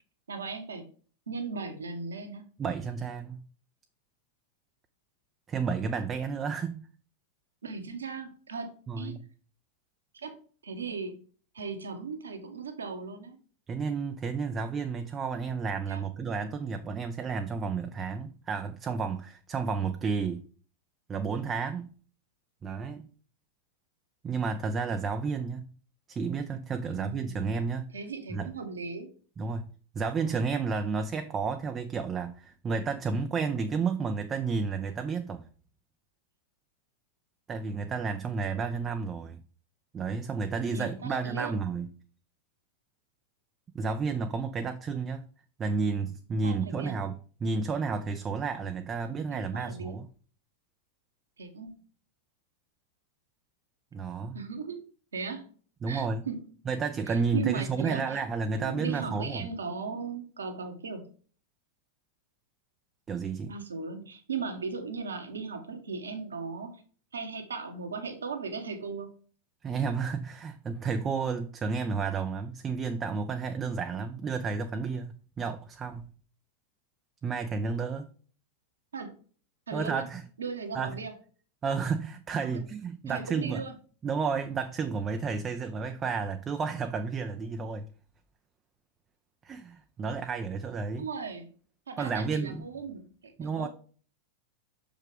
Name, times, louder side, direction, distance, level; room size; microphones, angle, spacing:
voice 1, 0.3-0.8 1.3-2.5 7.6-9.1 10.1-10.4 10.6-11.2 11.5-13.4 15.9-16.0 26.8-27.5 27.9-29.2 40.7-41.5 46.4-46.9 49.3-50.0 51.4-51.7 54.3-54.8 55.1-55.5 55.9-56.4 57.1-58.2 58.5-61.1 63.5-66.8 67.1-69.1 78.9-79.1 79.7-80.1 80.4-81.1 82.4-82.6 83.1-83.7 91.0-91.5 91.9-93.7, right 5 dB, 70° right, 1.2 m, -37 dB
voice 2, 2.6-3.4 5.5-6.9 8.9-9.3 13.7-20.4 21.1-21.9 22.6-23.1 24.2-25.7 26.1-27.9 28.3-28.5 29.4-35.4 37.5-39.4 39.9-41.9 43.7-45.3 45.6-50.1 53.9-54.4 55.8-56.2 56.7-59.5 63.1-63.5 69.6-76.1 77.2-78.1 79.7-80.2 80.7-81.0 81.6-83.6 84.0-87.9 89.4-91.1 92.0-92.7 93.4-93.7, right 5 dB, 25° right, 0.5 m, -31 dB
6.4 x 5.1 x 3.6 m
figure-of-eight pair, 90°, 0 cm